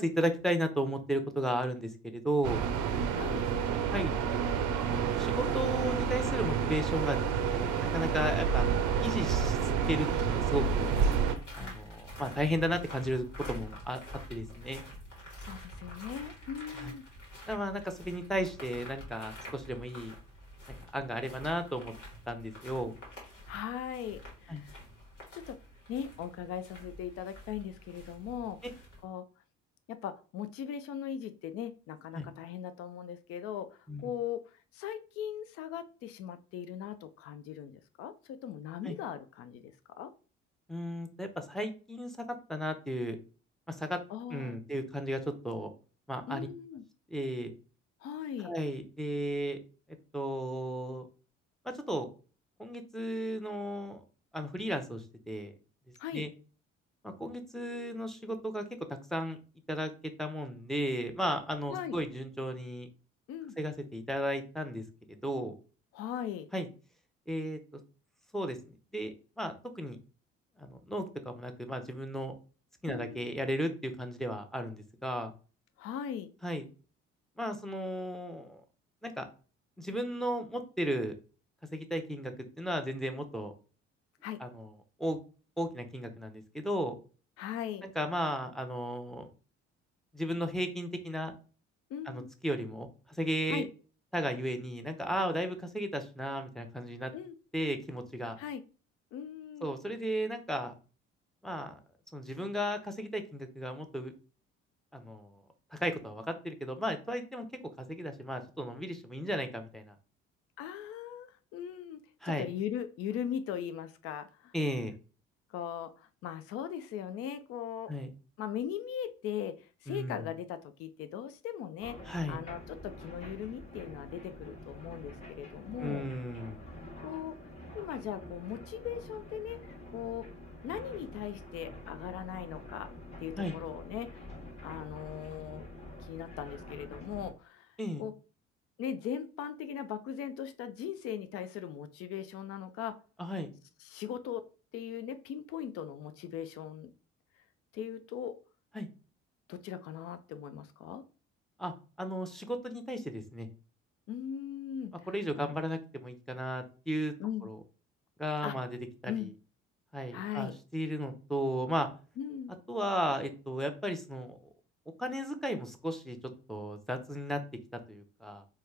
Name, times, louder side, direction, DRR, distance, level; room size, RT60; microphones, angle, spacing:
voice 1, 0.0-2.6 3.9-4.1 4.9-11.0 11.6-14.0 14.3-14.8 16.7-16.9 17.5-20.1 20.7-21.9 22.3-22.9 24.5-24.6 28.6-28.7 32.1-32.3 33.9-34.1 38.8-39.0 40.7-42.2 42.5-43.2 43.7-44.0 44.3-45.2 45.4-45.7 46.1-46.5 47.1-47.5 48.4-49.6 50.1-51.1 51.9-52.1 52.6-54.0 54.3-55.5 56.1-56.3 57.0-58.6 59.1-59.4 59.7-59.9 60.2-62.9 63.6-65.6 66.5-66.7 67.3-67.6 68.3-70.0 70.6-72.3 72.8-75.3 76.4-76.6 77.4-78.6 79.0-79.3 79.8-81.1 81.7-83.5 84.4-84.7 85.0-85.2 85.6-87.0 87.8-89.3 90.1-91.3 92.1-93.7 94.1-97.1 97.5-98.3 99.6-100.7 101.4-101.8 102.1-104.1 104.9-105.4 105.7-107.4 107.8-109.9 112.2-112.5 114.5-114.9 117.9-118.1 119.9-120.2 122.1-122.4 125.8-126.6 133.4-133.5 137.8-138.0 143.2-143.5 148.7-148.9 151.6-153.5 155.1-157.1 157.4-157.6 158.2-158.8 159.0-159.1 159.9-161.9 162.7-164.4 165.0-166.2 166.5-167.4 167.9-168.5, equal, ahead, 6 dB, 0.7 m, -35 dB
sound 1, 2.4-11.4, right 7 dB, 55° right, 0.6 m, -29 dB
voice 2, 3.1-3.4 11.6-11.8 15.4-17.0 23.5-24.8 25.3-25.6 25.9-28.6 29.0-29.2 29.9-39.7 40.0-40.1 44.1-44.6 46.3-46.8 48.0-48.5 56.0-56.2 61.7-62.0 63.3-63.5 65.9-66.5 72.9-73.3 75.8-76.3 84.2-84.4 87.4-87.9 91.9-92.3 93.5-93.7 97.1-97.3 98.4-98.6 99.1-99.7 110.6-114.5 115.5-117.9 118.4-122.0 122.3-126.0 127.0-127.4 127.7-130.3 130.6-132.9 133.2-134.2 134.6-135.6 136.0-138.1 138.8-143.0 143.8-144.4 144.7-146.9 147.7-148.3 149.5-151.0 154.1-154.9 155.3-155.6 157.2-157.5 158.4-158.6 159.1-159.3 160.1-160.6 162.2-162.5, left 9 dB, 40° left, 11 dB, 0.4 m, -39 dB
sound 2, 10.6-29.0, equal, 85° left, 1.3 m, -48 dB
sound 3, 121.8-137.3, left 1 dB, 20° left, 1.0 m, -47 dB
4.3 x 2.3 x 3.1 m, 0.36 s
figure-of-eight pair, 50°, 36 cm